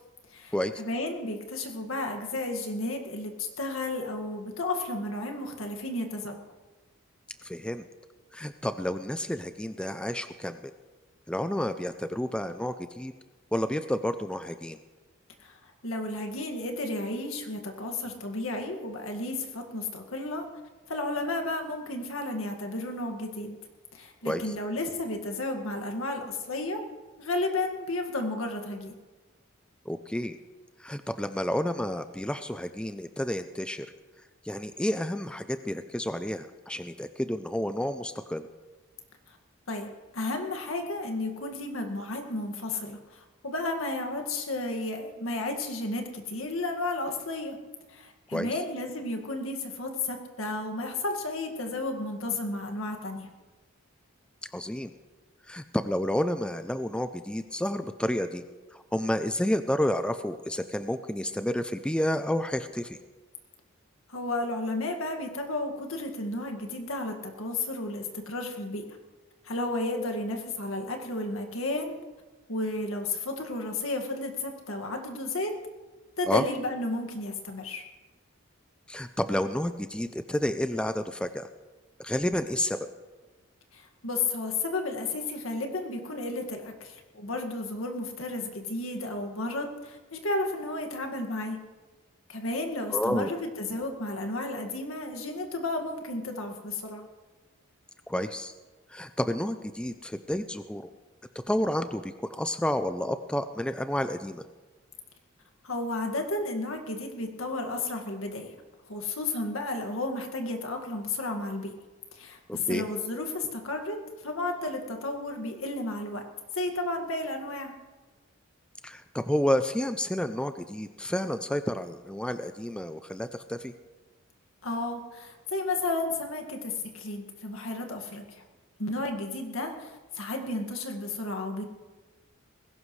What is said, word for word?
كويس. كمان بيكتشفوا بقى أجزاء الجينات اللي بتشتغل أو بتقف لما نوعين مختلفين يتزاوجوا. فهمت. طب لو النسل الهجين ده عاش وكمل، العلماء بيعتبروه بقى نوع جديد ولا بيفضل برضه نوع هجين؟ لو العجين قدر يعيش ويتكاثر طبيعي وبقى ليه صفات مستقلة، فالعلماء بقى ممكن فعلا يعتبروه نوع جديد. لكن كويس. لو لسه بيتزاوج مع الأنواع الأصلية، غالبا بيفضل مجرد هجين. أوكي. طب لما العلماء بيلاحظوا هجين ابتدى ينتشر، يعني إيه أهم حاجات بيركزوا عليها عشان يتأكدوا إن هو نوع مستقل؟ طيب، أهم حاجة إن يكون ليه مجموعات منفصلة، وبقى ما يقعدش ي- ما يعيدش جينات كتير للأنواع الأصلية. كويس. كمان لازم يكون ليه صفات ثابتة وما يحصلش أي تزاوج منتظم مع أنواع تانية. عظيم. طب لو العلماء لقوا نوع جديد ظهر بالطريقة دي، هما إزاي يقدروا يعرفوا إذا كان ممكن يستمر في البيئة أو هيختفي؟ هو العلماء بقى بيتابعوا قدرة النوع الجديد ده على التكاثر والاستقرار في البيئة. هل هو يقدر ينافس على الأكل والمكان؟ ولو صفاته الوراثية فضلت ثابتة وعدده زاد، ده دليل آه. بقى إنه ممكن يستمر. طب لو النوع الجديد ابتدى يقل عدده فجأة، غالبا إيه السبب؟ بص، هو السبب الأساسي غالبا بيكون قلة الأكل، وبرضه ظهور مفترس جديد أو مرض مش بيعرف إن هو يتعامل معاه. كمان لو استمر آه. بالتزاوج مع الأنواع القديمة، جيناته بقى ممكن تضعف بسرعة. كويس. طب النوع الجديد في بداية ظهوره، التطور عنده بيكون أسرع ولا أبطأ من الأنواع القديمة؟ هو عادة النوع الجديد بيتطور أسرع في البداية، خصوصا بقى لو هو محتاج يتأقلم بسرعة مع البيئة. بس لو أوكي. الظروف استقرت، فمعدل التطور بيقل مع الوقت زي طبعا باقي الأنواع. طب هو في أمثلة لنوع جديد فعلا سيطر على الأنواع القديمة وخلاها تختفي؟ اه، زي مثلا سمكة السكليد في بحيرات أفريقيا. النوع الجديد ده ساعات بينتشر بسرعة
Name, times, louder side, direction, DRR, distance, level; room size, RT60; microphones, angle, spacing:
voice 1, 0.3-6.4 15.4-20.5 20.9-23.6 23.9-26.9 27.2-28.9 39.3-39.4 39.7-47.6 47.9-53.3 64.1-68.9 69.4-72.0 72.5-75.6 76.2-77.8 83.7-91.6 92.3-97.1 105.6-108.5 108.9-111.7 112.1-116.2 116.5-117.7 124.6-128.4 128.8-131.6, left 2 dB, 85° left, 4 dB, 2.0 m, -33 dB
voice 2, 7.4-7.8 8.3-10.6 11.3-13.1 13.5-14.8 24.3-24.4 29.9-30.4 30.8-33.9 34.4-38.5 48.3-48.5 54.5-54.9 55.5-58.4 58.7-63.0 76.3-76.4 78.9-81.5 82.0-82.8 92.9-93.3 98.1-98.5 98.9-100.9 101.5-104.4 112.5-112.8 118.8-123.7, left 1 dB, 5° left, 9 dB, 0.4 m, -30 dB
20.0 x 17.0 x 3.2 m, 1.2 s
head